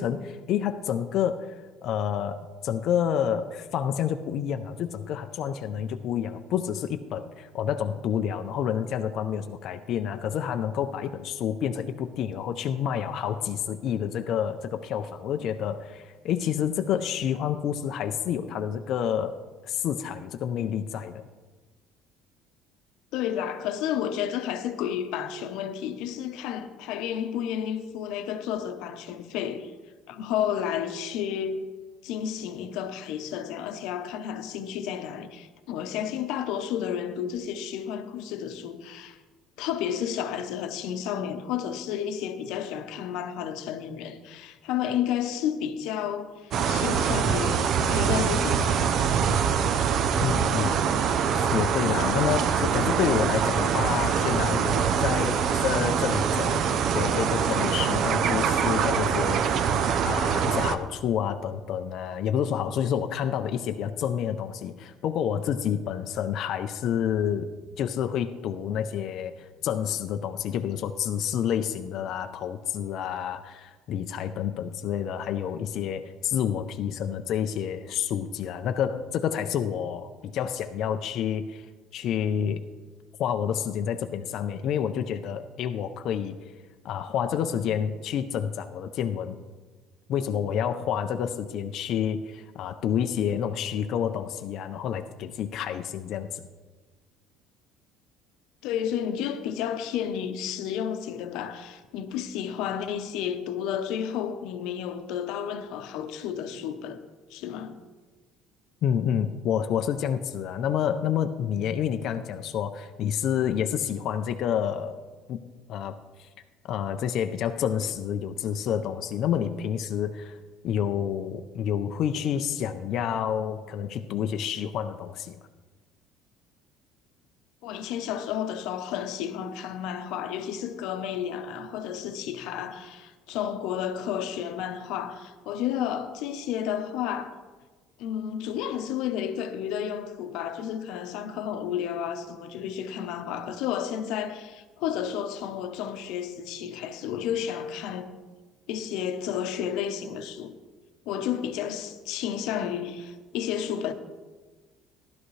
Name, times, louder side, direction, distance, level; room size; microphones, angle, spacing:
voice 1, 0.0-19.4 19.6-21.2 50.2-50.7 51.4-59.5 59.8-81.7 81.9-82.6 83.2-86.4 86.8-89.4 90.1-96.4 108.8-115.0 115.3-115.4 115.7-116.3 116.7-120.4 120.6-125.4, left 9 dB, 55° left, 0.5 m, -29 dB
voice 2, 23.1-29.7 30.1-31.6 32.0-39.2 39.6-48.8 98.6-107.0 107.3-107.8 127.6-137.4 138.0-148.2 148.7-150.6 151.1-153.9, left 9 dB, 75° left, 0.8 m, -31 dB
sound 1, 46.5-60.8, right 7 dB, 45° right, 0.5 m, -24 dB
15.0 x 11.5 x 3.2 m
cardioid pair, 145°, 0 cm